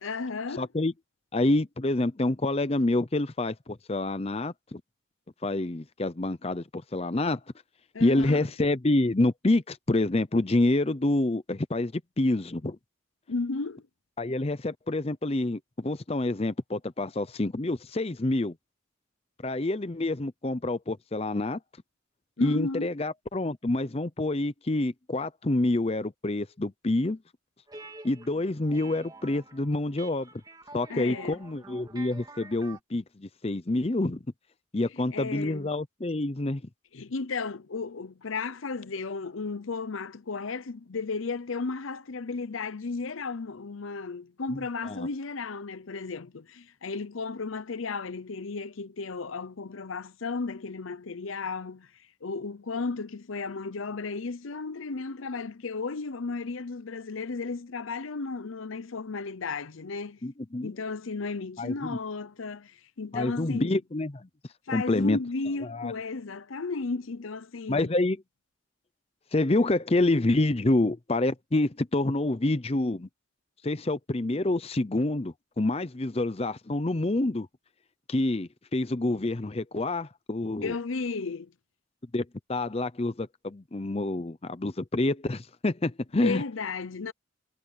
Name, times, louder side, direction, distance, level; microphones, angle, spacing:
voice 1, 0.0-0.7 7.9-8.5 13.3-13.9 22.4-23.0 30.9-31.4 35.1-35.7 36.9-51.9 52.2-60.2 60.6-63.7 64.7-67.9 80.6-81.5 86.1-87.1, left 4 dB, 80° left, 0.7 m, -34 dB
voice 2, 0.6-0.9 1.3-4.8 5.4-7.4 8.0-12.8 14.2-18.5 19.4-21.6 22.4-27.2 28.0-30.3 30.7-34.2 34.7-36.6 44.5-45.1 60.2-60.7 61.6-62.0 63.1-64.3 64.7-65.2 65.6-65.9 67.7-68.2 69.3-73.1 73.6-77.5 78.1-80.7 82.1-86.4, left 2 dB, 30° left, 0.6 m, -27 dB
sound 1, 27.7-32.8, right 2 dB, 20° right, 1.9 m, -48 dB
head